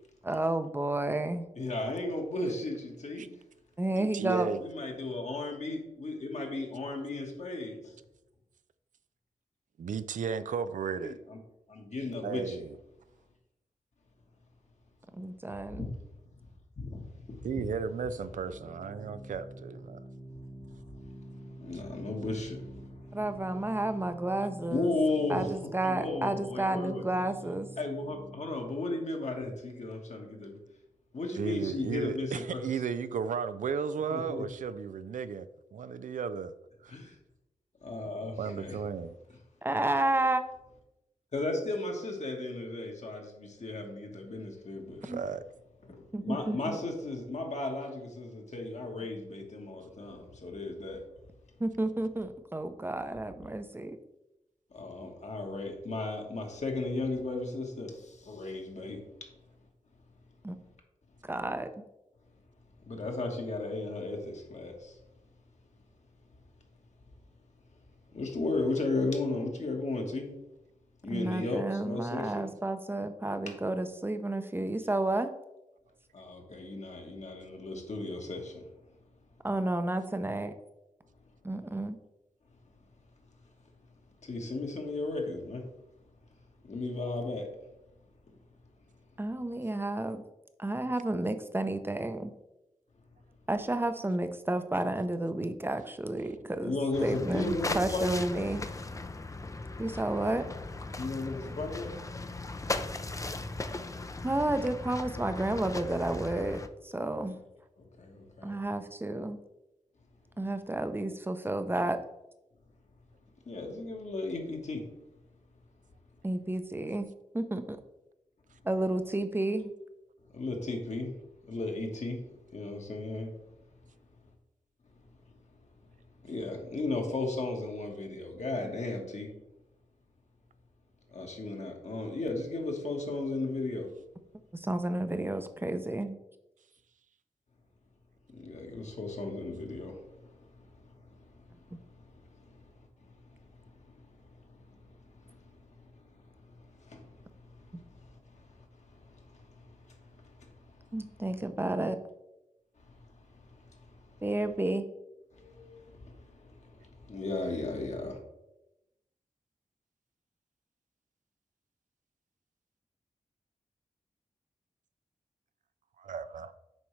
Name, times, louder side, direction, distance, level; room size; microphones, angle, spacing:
voice 1, 0.2-1.5 3.8-4.5 15.2-15.9 23.1-24.9 25.3-27.7 39.6-40.4 45.1-45.2 46.1-46.8 51.6-54.0 60.4-60.6 61.2-61.8 71.1-75.3 79.4-80.5 81.4-82.0 89.2-90.2 90.6-92.3 93.5-98.6 99.8-100.5 104.2-106.6 106.8-107.4 108.4-109.4 110.4-112.0 116.2-117.1 117.3-117.8 118.6-119.7 134.5-136.2 150.9-152.0 154.2-154.8, right 1 dB, 15° right, 0.6 m, -31 dB
voice 2, 1.6-3.4 4.6-7.9 11.0-11.4 11.7-12.6 15.8-15.9 16.8-17.4 21.6-23.2 24.7-25.5 25.8-27.0 27.8-30.6 31.1-32.7 34.1-34.4 36.9-37.2 37.8-38.8 41.3-45.1 45.8-51.0 54.7-59.0 62.8-65.0 68.1-70.3 71.0-72.4 76.1-78.6 84.2-85.6 86.7-87.5 88.3-88.4 96.6-98.4 101.0-101.9 107.0-107.2 107.8-108.5 113.4-114.9 120.3-121.1 121.5-122.2 122.5-123.3 126.2-129.3 131.1-133.9 138.3-142.7 143.0-151.0 152.8-154.2 155.3-158.2, left 2 dB, 60° left, 1.4 m, -36 dB
voice 3, 4.0-4.6 9.8-11.2 12.2-12.8 17.4-20.0 31.4-35.5 35.7-36.5 36.8-36.9 38.4-39.2 45.0-45.4 166.0-166.5, right 6 dB, 75° right, 0.4 m, -34 dB
Organ, 18.1-28.9, right 1 dB, 10° left, 0.9 m, -47 dB
sound 1, 96.9-106.7, left 2 dB, 25° left, 0.5 m, -38 dB
7.2 x 4.6 x 3.2 m
cardioid pair, 60°, 13 cm